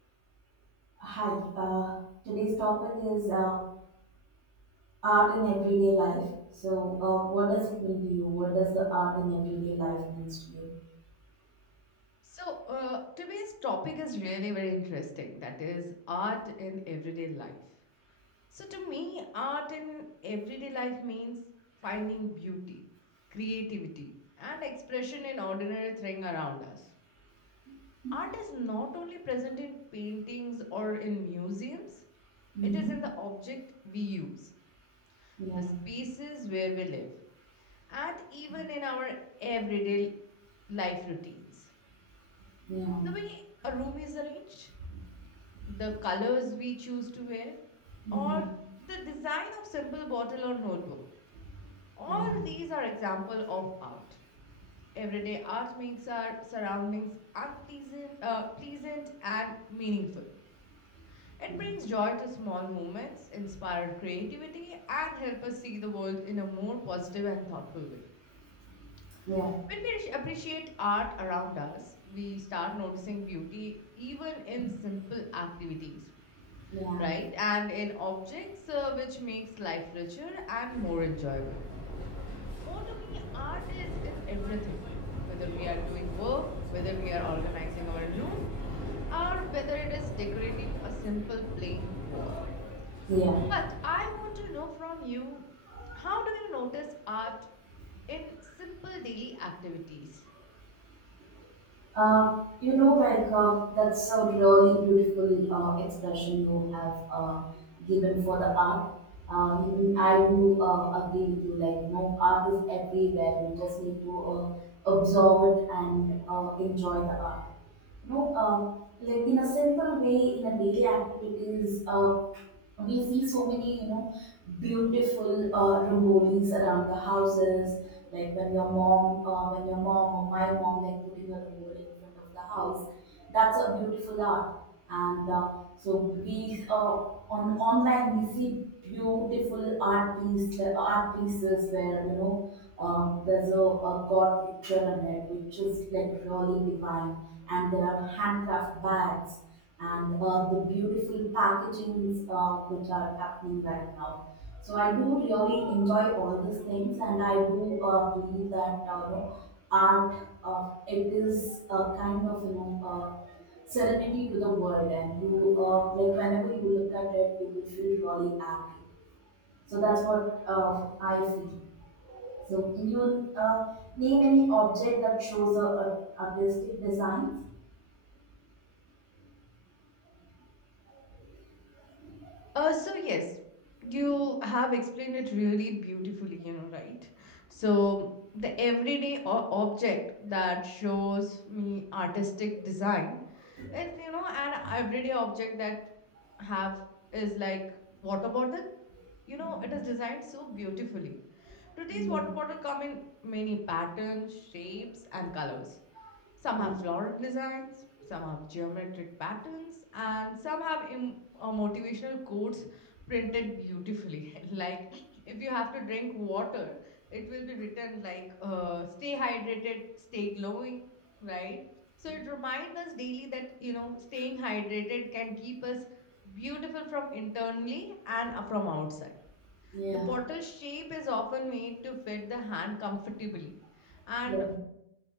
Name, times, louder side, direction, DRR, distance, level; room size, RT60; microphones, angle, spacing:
voice 1, 1.0-3.7 5.0-10.7 27.7-27.8 28.0-28.2 32.5-33.0 35.4-35.8 42.7-43.1 44.9-45.0 48.0-48.4 52.1-52.4 61.5-61.7 69.3-69.6 74.6-74.7 76.7-77.1 82.2-82.3 88.8-89.0 93.1-93.5 95.7-96.0 101.4-101.5 101.9-108.9 109.2-114.5 114.8-117.5 118.0-118.7 119.0-122.4 122.8-132.8 133.2-134.5 134.9-142.4 142.8-147.2 147.5-149.2 149.8-154.2 154.6-159.4 159.7-168.7 169.7-171.6 172.1-173.7 174.0-177.3 180.9-181.0 182.0-182.4 193.5-193.8 199.4-199.5 201.9-202.3 206.0-206.1 206.6-206.7 229.7-230.1 234.3-234.4, right 2 dB, 75° right, -3 dB, 0.9 m, -28 dB
voice 2, 12.3-17.6 18.5-21.3 21.8-22.8 23.3-24.1 24.4-26.8 28.1-31.8 32.6-33.6 33.8-34.4 35.5-37.1 37.9-39.1 39.4-40.1 40.7-41.5 43.0-44.7 45.7-47.6 48.1-48.5 48.9-51.0 52.0-54.0 54.9-57.1 57.3-60.2 61.1-68.0 69.7-76.0 77.0-81.6 82.6-84.8 85.3-92.3 93.5-95.4 95.9-97.3 98.1-98.3 98.6-100.2 182.5-183.2 183.8-188.1 188.3-195.8 196.4-196.8 197.1-197.6 198.0-198.7 199.3-201.2 201.4-203.0 203.2-205.7 206.4-207.7 208.1-216.8 217.1-219.8 220.1-220.8 221.2-221.6 222.0-225.8 226.2-229.1 229.9-233.6 234.1-234.5, left 3 dB, 75° left, 4 dB, 0.9 m, -35 dB
sound 1, 80.7-94.7, equal, 45° left, 0.9 m, -38 dB
3.4 x 2.5 x 3.4 m, 0.76 s
omnidirectional pair, 1.2 m